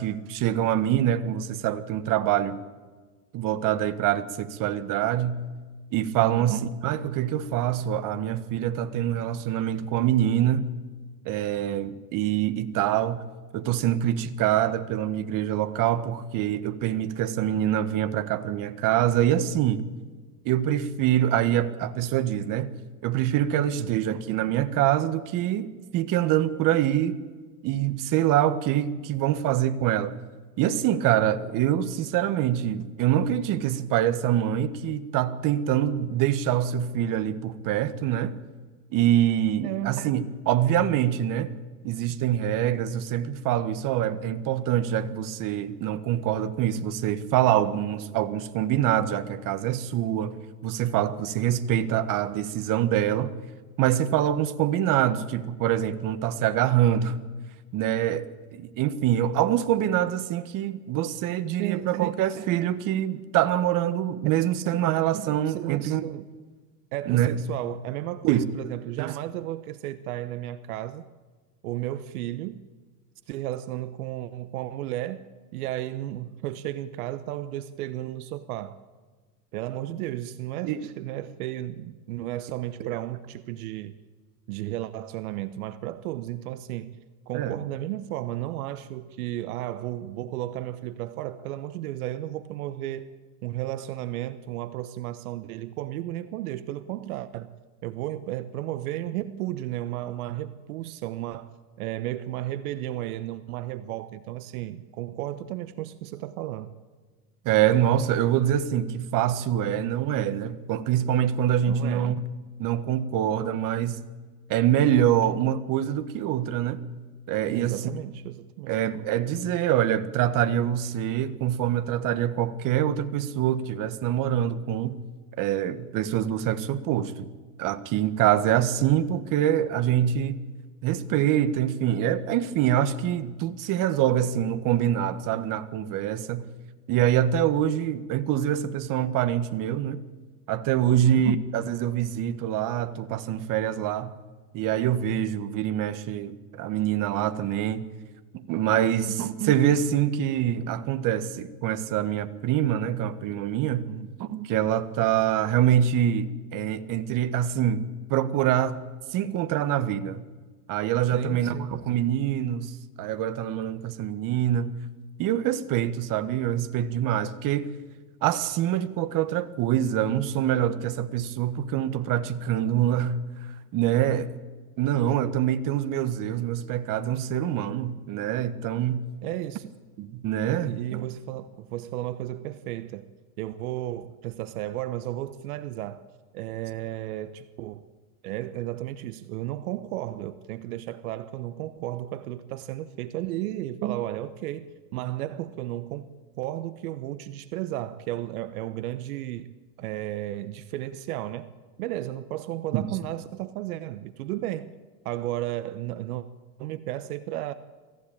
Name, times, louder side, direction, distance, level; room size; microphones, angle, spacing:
voice 1, 0.0-2.6 3.3-5.4 5.9-10.7 11.2-13.2 13.5-19.8 20.4-22.7 23.0-27.2 27.6-30.1 30.6-38.3 38.9-41.5 41.8-50.3 50.6-53.3 53.8-57.2 57.7-66.1 67.1-67.4 68.2-68.4 69.0-69.1 80.6-80.8 82.8-83.0 87.3-87.6 107.4-112.1 112.6-114.0 114.5-116.8 117.3-117.8 118.7-125.0 125.4-127.3 127.6-130.4 130.8-136.5 136.9-140.0 140.5-144.1 144.5-147.8 148.3-153.9 154.2-158.8 159.1-160.2 160.7-164.7 165.2-167.7 168.2-173.2 173.7-174.3 174.8-179.1 180.0-181.0 193.8-194.0 202.7-202.9, right 11 dB, 45° right, 1.5 m, -25 dB
voice 2, 6.2-6.5 23.8-24.0 39.6-40.0 61.6-62.2 65.3-66.3 66.9-71.1 71.6-72.6 73.3-75.2 75.5-78.8 79.5-83.9 84.5-86.9 87.3-93.1 93.4-97.5 97.8-101.5 101.8-106.7 111.7-112.1 117.5-118.8 140.9-141.3 148.9-149.2 153.9-154.1 161.1-161.8 179.2-179.7 180.5-183.1 183.4-186.0 186.3-187.8 188.2-196.1 196.3-199.5 199.8-201.5 201.8-204.7 205.0-206.3 206.6-207.5, right 14 dB, 65° right, 1.1 m, -33 dB
23.0 x 15.0 x 8.8 m
hypercardioid pair, 105°, 46 cm